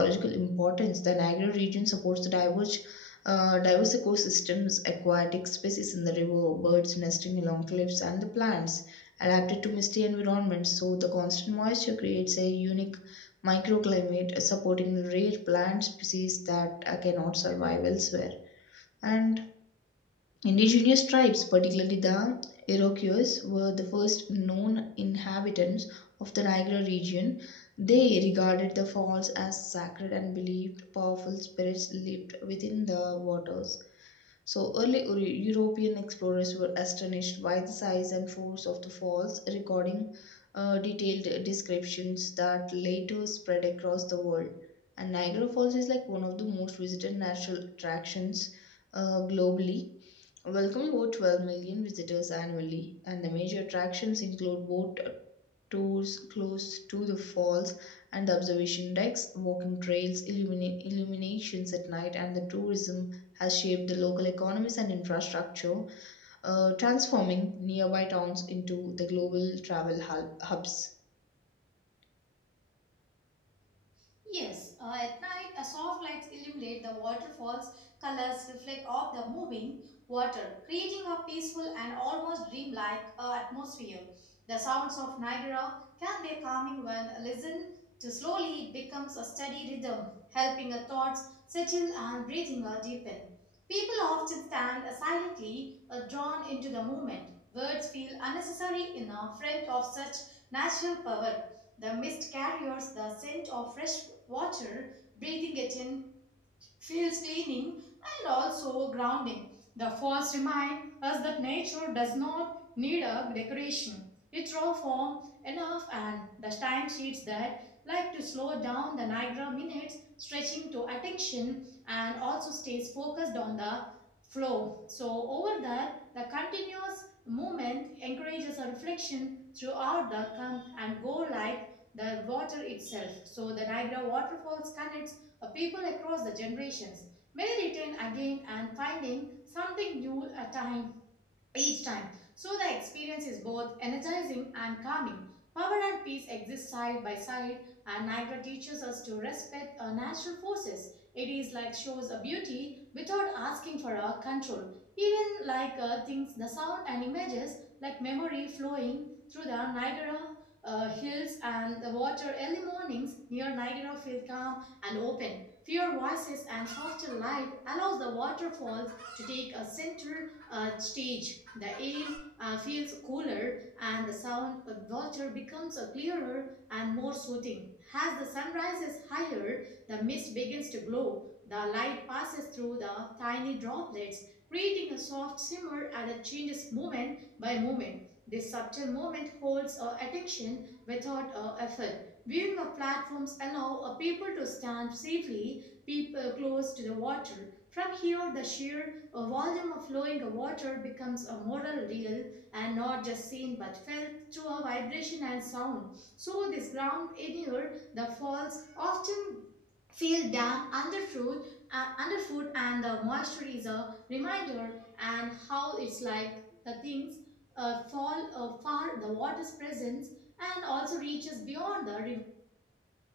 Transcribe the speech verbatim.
ecological importance. The Niagara region supports the diverse, uh, diverse ecosystems, aquatic species in the river, birds nesting along cliffs, and the plants adapted to misty environments. So, the constant moisture creates a unique microclimate uh, supporting the rare plant species that uh, cannot survive elsewhere. And indigenous tribes, particularly the Iroquois, were the first known inhabitants of the Niagara region. They regarded the falls as sacred and believed powerful spirits lived within the waters. So, early Eur- European explorers were astonished by the size and force of the falls, recording uh, detailed descriptions that later spread across the world. And Niagara Falls is like one of the most visited natural attractions uh, globally, welcoming over twelve million visitors annually. And the major attractions include boat tours close to the falls and the observation decks, walking trails, illumina- illuminations at night, and the tourism has shaped the local economies and infrastructure, uh, transforming nearby towns into the global travel hub- hubs. Yes, uh, at night, a soft lights illuminate the waterfalls, colors reflect off the moving water, creating a peaceful and almost dreamlike uh, atmosphere. The sounds of Niagara can be calming when listened to slowly. It becomes a steady rhythm, helping our thoughts settle and breathing uh, deepen. People often stand silently uh, drawn into the moment. Words feel unnecessary in a front of such natural power. The mist carries the scent of fresh water, breathing it in feels cleaning and also grounding. The falls remind us that nature does not need a decoration. It's raw form enough, and the time sheets that like to slow down the Niagara minutes, stretching to attention and also stays focused on the flow. So over that, the continuous movement encourages a reflection throughout the come and go like the water itself. So the Niagara waterfalls connects uh, people across the generations, may return again and finding something new a time each time. So the experience is both energizing and calming. Power and peace exist side by side, and Niagara teaches us to respect our natural forces. It is like shows a beauty without asking for our control. Even like uh, things, the sound and images like memory flowing through the Niagara uh, hills and the water early mornings near Niagara feel calm and open. Fewer voices and softer light allows the waterfalls to take a center uh, stage. The air uh, feels cooler and the sound of water becomes uh, clearer and more soothing. As the sun rises higher, the mist begins to glow. The light passes through the tiny droplets, creating a soft shimmer and it changes moment by moment. This subtle movement holds our attention without uh, effort. Viewing of platforms allow a people to stand safely peep, uh, close to the water. From here, the sheer uh, volume of flowing water becomes a moral real and not just seen but felt through a vibration and sound. So, this ground near the falls often feel damp underfoot, uh, underfoot and the moisture is a reminder and how it's like the things uh, fall uh, far the water's presence and also reaches beyond the river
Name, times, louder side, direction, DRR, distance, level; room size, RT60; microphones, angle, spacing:
voice 1, 0.0-18.3 19.0-19.4 20.4-22.3 22.7-30.7 31.0-33.8 34.5-44.5 45.0-48.5 48.9-49.8 50.4-55.0 55.7-63.1 63.4-66.1 66.4-70.9, left 5 dB, 85° left, 8 dB, 0.3 m, -30 dB
voice 2, 74.3-79.8 80.1-87.7 88.0-91.2 91.5-93.2 93.7-97.2 97.5-101.4 101.8-104.9 105.1-106.0 106.8-109.4 109.8-114.0 114.3-115.2 115.4-121.6 121.8-123.8 124.3-131.6 131.9-135.1 135.5-137.0 137.3-139.2 139.5-140.9 141.5-145.2 145.5-147.6 147.9-150.9 151.1-154.7 155.0-157.5 157.8-159.0 159.3-160.3 160.6-165.4 165.7-168.9 169.2-181.2 181.5-184.2 184.5-187.1 187.4-188.0 188.3-191.9 192.3-197.5 197.7-202.3 202.5-209.4 209.9-216.3 216.6-217.1 217.6-220.0 220.4-222.2, equal, 5° right, -4 dB, 0.8 m, -36 dB
Chicken rooster, 166.6-167.2 168.1-168.2 168.7-169.4 170.1-170.8 171.5-172.2, right 3 dB, 65° right, 0.6 m, -48 dB
4.1 x 2.1 x 2.3 m, 0.74 s
head